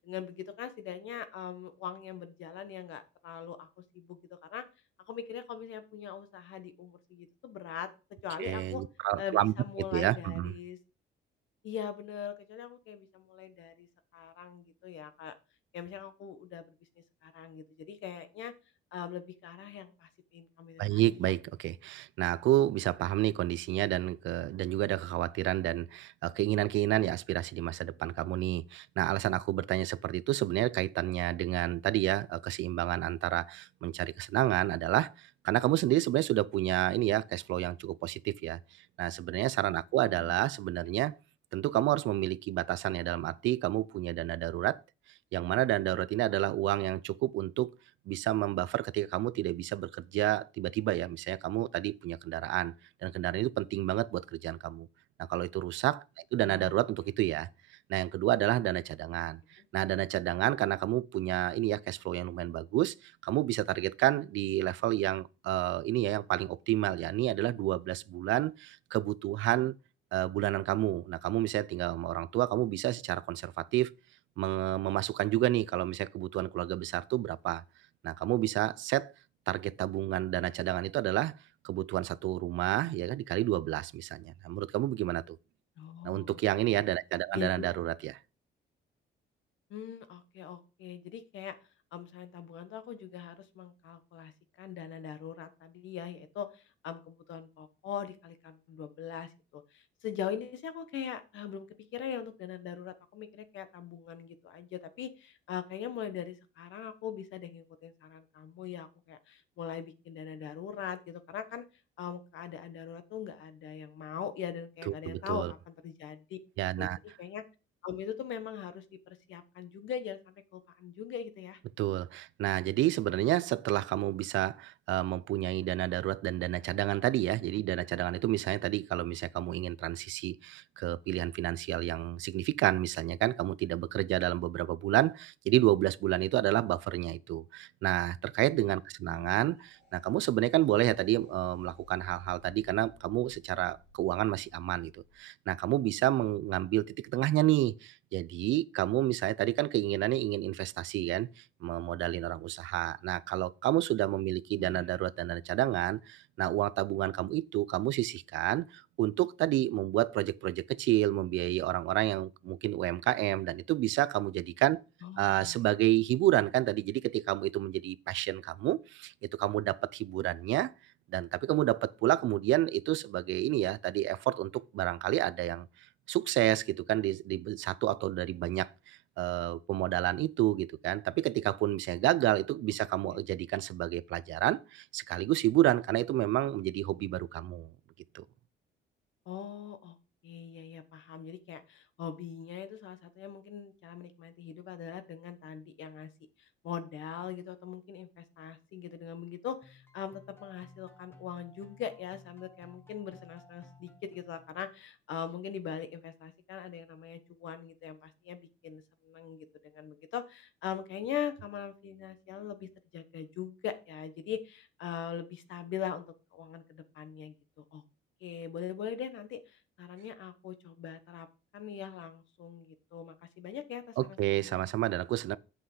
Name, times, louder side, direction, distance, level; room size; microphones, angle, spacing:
voice 1, 0.0-3.7 3.9-4.6 5.1-7.9 8.2-8.8 9.2-10.8 11.6-13.9 14.1-15.3 15.7-16.6 17.2-18.5 18.9-21.3 40.1-40.4 56.4-56.7 85.8-86.4 87.3-87.7 89.7-91.6 91.9-94.3 94.6-111.6 112.0-116.4 116.8-116.9 117.2-117.4 117.8-121.6 139.1-139.5 154.6-154.8 165.0-165.6 182.7-182.8 183.0-183.2 189.3-190.0 190.2-196.1 196.4-217.8 218.2-221.3 221.5-224.6, left 9 dB, 85° left, 1.2 m, -41 dB
voice 2, 8.4-9.5 9.9-10.5 20.8-38.6 39.0-41.2 41.5-44.8 45.3-47.7 48.1-52.7 53.0-54.9 55.2-56.0 56.3-57.5 57.9-69.7 70.1-73.9 74.4-77.6 78.0-79.1 79.5-81.3 81.6-85.4 86.0-88.1 115.1-115.5 116.6-117.0 121.8-164.8 165.2-170.7 171.1-175.7 176.1-187.7 188.1-188.2 224.0-225.4, right 15 dB, 85° right, 0.5 m, -30 dB
sound 1, 139.0-145.2, left 5 dB, 65° left, 3.1 m, -59 dB
sound 2, 199.6-204.8, left 3 dB, 10° left, 0.9 m, -58 dB
8.1 x 5.7 x 4.9 m
cardioid pair, 175°, 19 cm